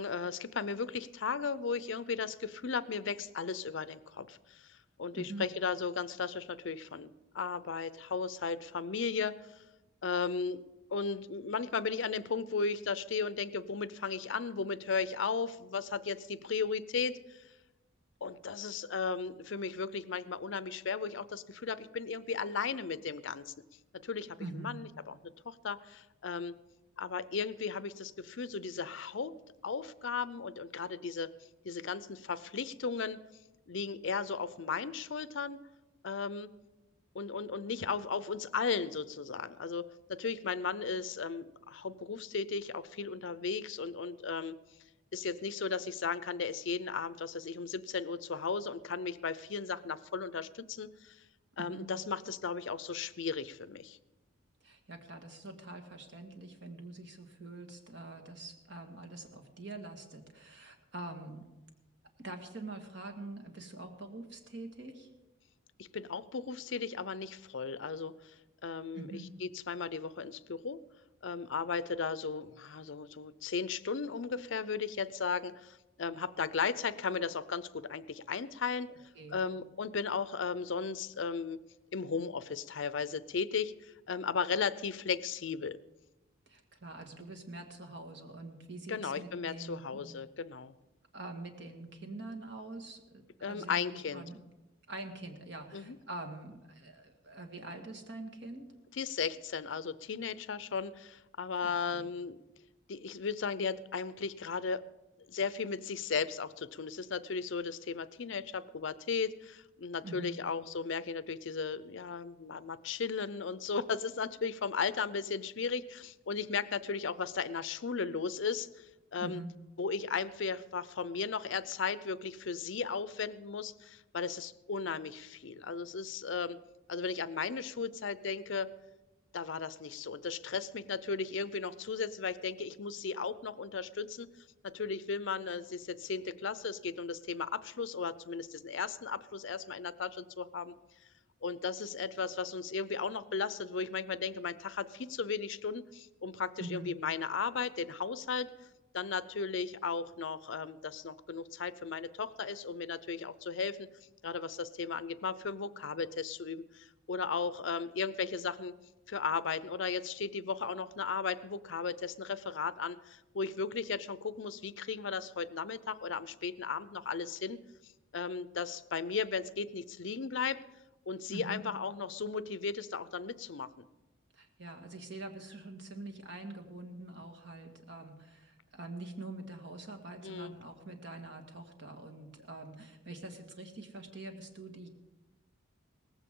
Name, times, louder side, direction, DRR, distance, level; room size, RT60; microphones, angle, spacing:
voice 1, 0.0-9.4 10.0-10.6 10.9-17.4 18.2-23.5 24.0-26.6 27.0-29.3 29.6-31.3 31.6-33.2 33.7-35.6 36.0-36.5 37.1-44.6 45.1-51.2 51.6-54.0 65.8-68.3 68.6-69.1 69.4-70.8 71.2-78.9 79.3-81.6 81.9-85.8 88.9-90.7 93.4-94.2 95.7-96.0 98.9-102.4 102.9-104.8 105.3-118.9 119.1-119.4 119.8-126.6 126.9-128.7 129.3-134.3 134.6-140.8 141.4-148.5 148.9-153.9 154.2-158.8 159.1-167.6 168.1-170.6 171.1-173.9 180.2-180.5, left 5 dB, 70° left, 16 dB, 0.5 m, -36 dB
voice 2, 5.1-5.5 24.4-24.8 51.6-51.9 54.6-61.5 62.2-65.1 68.9-69.3 79.2-79.4 86.5-90.0 91.1-93.0 93.4-94.4 94.9-98.7 101.6-102.1 110.0-110.4 119.2-119.5 146.6-147.0 171.3-171.6 174.3-184.9, right 2 dB, 60° right, 5 dB, 1.8 m, -45 dB
18.5 x 15.5 x 3.7 m, 1.0 s
head